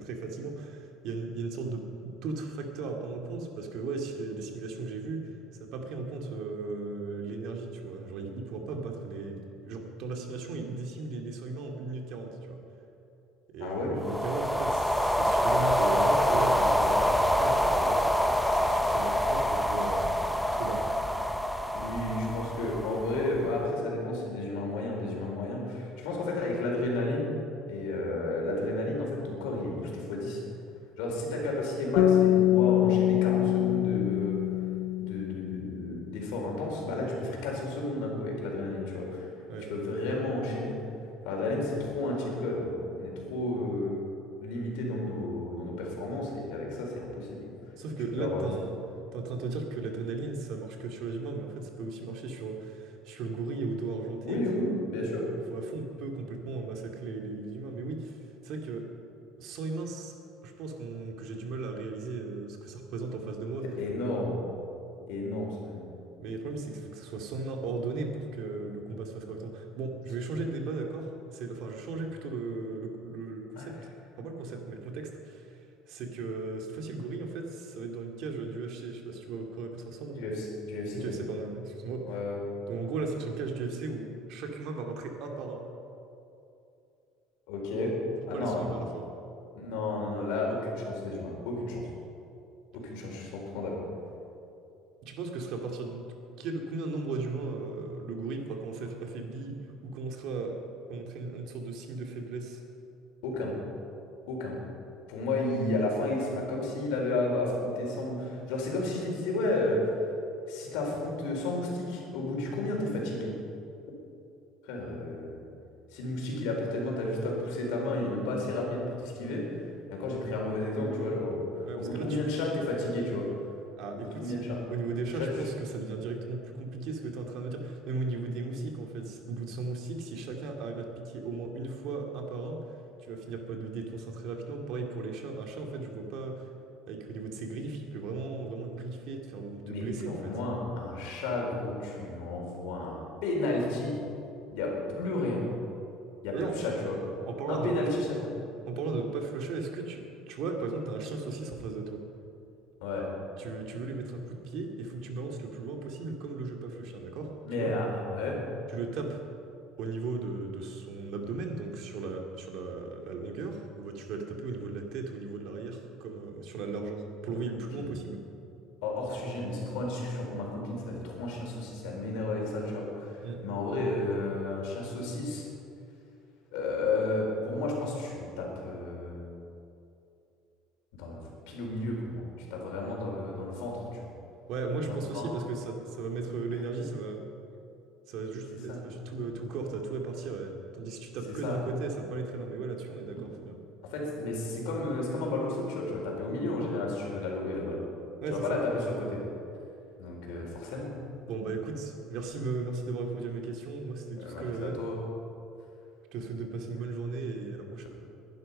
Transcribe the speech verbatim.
très facilement. Il y, a, il y a une sorte d'autres facteurs à prendre en compte, parce que ouais, si les, les simulations que j'ai vues, ça n'a pas pris en compte euh, l'énergie, tu vois. Genre, il ne pourra pas battre des... Genre, dans la simulation, il décime des, des soldats en une minute quarante, tu vois. Et, ah ouais, si ta capacité max c'est de pouvoir enchaîner quarante secondes de, de, de, d'efforts intenses, bah là tu peux faire quatre cents secondes d'un coup avec l'adrénaline, tu vois. Ouais. Tu peux vraiment enchaîner. L'adrénaline c'est trop un cheat code, on est trop euh, limité dans nos, dans nos performances et avec ça c'est impossible. Sauf que là t'es en train de te dire que l'adrénaline ça marche que sur les humains, mais en fait ça peut aussi marcher sur, sur le gorille auto-argenté. Oui, oui, bien sûr. À fond, on peut complètement massacrer les, les humains, mais oui, c'est vrai que sans humains, je pense qu'on, que j'ai du mal à réaliser euh, ce que ça représente en face de moi. C'est énorme. Énorme. Mais le problème, c'est qu'il faut que ce soit sans main ordonné pour que le combat se fasse correctement. Bon, je vais changer de débat, d'accord? C'est, enfin, je vais changer plutôt le, le, le concept. Enfin, pas le concept, mais le contexte. C'est que cette fois-ci, le gorille, en fait, ça va être dans une cage du U F C. Je sais pas si tu vois à quoi ça ressemble. Du U F C. Du U F C, du U F C pardon, excuse-moi. Ouais. Donc, en gros, là, c'est une cage du U F C où chaque humain va rentrer un par un. Ok. Ah, non. Non, non, là, aucune chance déjà, aucune chance. Aucune chance, je suis cent pour cent d'accord. Tu penses que ce sera à partir de quel, combien de nombre d'humains euh, le gorille pourra commencer à être affaibli ou commencera à montrer une, une sorte de signe de faiblesse? Aucun. Aucun. Pour moi, il, à la fin, il sera comme s'il avait affronté cent. Genre, c'est comme si je te disais, ouais, euh, si t'affrontes cent moustiques, au bout du combien t'es fatigué? Frère, euh, si le moustique il est à portée de main, t'as juste à pousser ta main, il n'est pas assez rapide pour t'esquiver. D'accord, j'ai pris un mauvais exemple, tu vois. Genre, ouais, parce que combien de chats t'es fatigué, tu vois. Ah, écoute, au niveau des chats, je pense que ça devient directement plus compliqué ce que tu es en train de dire. Même au niveau des moustiques, en fait, au bout de cent moustiques, si chacun arrive à te piquer au moins une fois, un par un, tu vas finir par vider ton sein très rapidement. Pareil pour les chats. Un chat, en fait, je vois pas, avec au niveau de ses griffes, il peut vraiment, vraiment griffer, te faire te blesser. En fait. Moi, un chat, quand tu envoies un penalty, il n'y a plus rien. Il n'y a plus de chat, tu vois. En parlant un penalty, c'est bon. En parlant de pas flusher, est-ce que tu, tu vois, par exemple, tu as un chien saucisse en face de toi? Ouais. Tu, tu veux lui mettre un coup de pied, il faut que tu balances le plus loin possible, comme le jeu pas flusher, d'accord? Mais euh, ouais. Tu le tapes au niveau de, de son abdomen, donc sur la, sur la, la longueur, ou tu vas le taper au niveau de la tête, au niveau de l'arrière, comme euh, sur la largeur, pour l'envoyer le plus loin possible. Oh, hors sujet, mais c'est trop un discussion pour ma copine, ça fait trop un chien saucisse, ça m'énerve avec ça, tu vois. Mm. Mais en vrai, euh, un chien saucisse, euh, pour moi, je pense que tu tapes euh, dans le pile au milieu, tu tapes vraiment dans le, dans le ventre, tu vois. Ouais, moi je pense aussi, parce que ça, ça va mettre l'énergie, ça va, ça va juste ça. Être tout, tout le corps, ça va tout répartir. Ouais. Tandis que si tu tapes que d'un côté, ça va pas aller très loin. Mais ouais, là-dessus, on est d'accord. En fait, mais c'est comme, c'est comme un ballon de foot, tu vois, tu vas taper au milieu en général si tu veux la longueur du ballon. Ouais, tu vas pas la taper sur le côté. Donc, euh, forcément. Bon, bah écoute, merci, merci d'avoir répondu à mes questions. Moi, c'était tout ce que j'avais à toi. Je te souhaite de passer une bonne journée et à la prochaine.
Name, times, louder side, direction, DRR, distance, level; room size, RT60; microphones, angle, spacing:
voice 1, 0.0-12.6 13.5-18.0 18.3-20.1 20.4-20.9 39.5-39.8 47.8-48.8 49.1-54.9 55.5-58.9 59.4-60.2 60.4-63.6 66.2-73.9 74.2-80.2 80.9-82.0 82.7-85.6 88.3-89.0 95.0-99.6 99.8-100.6 100.9-102.6 121.7-122.2 123.8-132.8 133.0-136.5 136.9-140.3 146.3-146.6 147.2-147.8 148.7-152.0 153.4-157.3 157.6-157.7 158.7-159.2 159.8-168.2 173.2-173.4 184.5-187.2 188.1-193.6 198.2-198.6 201.3-204.8 206.1-207.9, right 3 dB, 60° right, 2 dB, 2.4 m, -36 dB
voice 2, 13.6-13.9 21.7-27.3 27.7-30.4 31.0-34.4 35.0-39.3 39.7-40.8 41.2-44.0 44.4-47.5 48.2-48.5 54.2-55.2 63.8-64.4 65.1-65.9 73.6-73.7 80.1-81.1 82.0-82.4 87.5-87.9 88.3-88.8 89.6-91.9 92.7-93.7 103.2-103.5 104.3-104.6 105.1-109.9 110.5-113.3 114.6-115.4 115.9-119.4 119.9-123.3 123.9-124.6 125.2-125.3 139.7-142.9 143.2-144.0 144.5-145.4 146.2-147.0 147.5-148.3 152.8-153.1 157.4-158.4 167.8-167.9 168.8-173.2 173.4-175.5 176.5-179.2 180.9-181.2 181.5-182.2 182.5-183.8 184.9-185.3 188.7-188.8 191.4-191.6 193.9-197.8 198.3-198.7 199.0-199.1 200.0-201.0 204.2-205.0, left 2 dB, 90° left, -1 dB, 4.3 m, -32 dB
sound 1, 14.0-23.5, equal, ahead, 0.6 m, -26 dB
sound 2, 32.0-36.2, left 14 dB, 75° left, 0.5 m, -25 dB
21.5 x 11.0 x 5.5 m, 2.7 s
cardioid pair, 160°, 0 cm